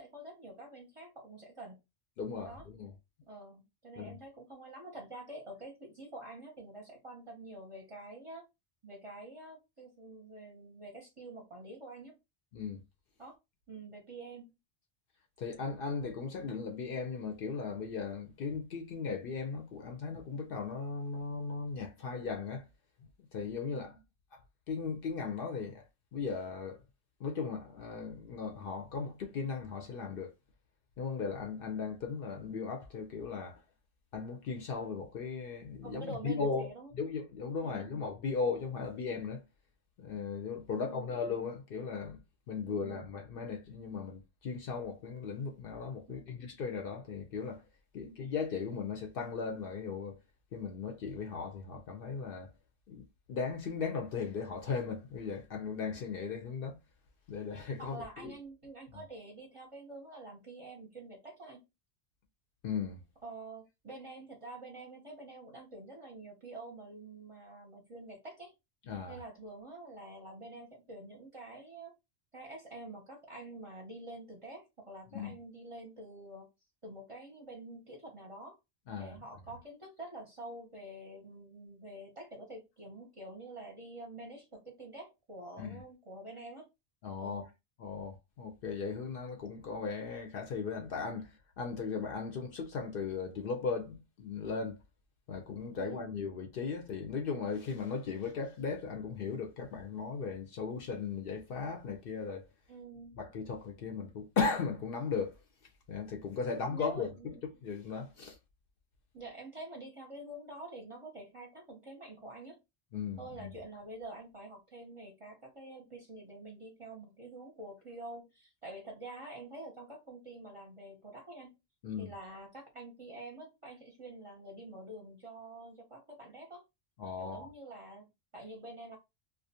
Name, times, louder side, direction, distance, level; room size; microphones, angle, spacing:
voice 1, 0.0-1.8 2.4-2.6 3.3-8.5 8.8-12.2 13.2-13.4 13.7-14.5 23.7-23.8 35.8-36.9 37.6-37.9 40.7-41.1 42.7-43.1 46.1-46.4 48.0-48.2 57.8-61.6 63.2-68.5 69.1-71.9 72.3-76.5 76.8-78.6 79.0-86.7 87.2-87.5 95.8-96.1 102.7-103.2 106.4-107.3 109.1-112.6 113.2-121.6 122.0-126.6 127.2-129.0, right 2 dB, 35° right, 0.6 m, -47 dB
voice 2, 2.2-2.9 4.0-4.2 12.5-12.8 15.4-22.7 23.3-23.9 24.3-24.4 24.7-25.8 26.1-26.8 27.2-30.3 31.0-33.6 34.1-36.7 36.9-39.4 40.0-47.6 47.9-50.2 50.5-52.5 52.9-56.8 57.3-58.3 58.9-59.0 62.6-63.0 68.9-69.2 75.1-75.3 78.9-79.2 85.6-85.8 87.0-87.5 87.8-94.8 95.3-102.5 103.2-105.4 105.9-108.4 112.9-113.5 121.8-122.1 127.0-127.5, left 5 dB, 65° left, 0.7 m, -37 dB
2.4 x 2.1 x 2.7 m
omnidirectional pair, 1.1 m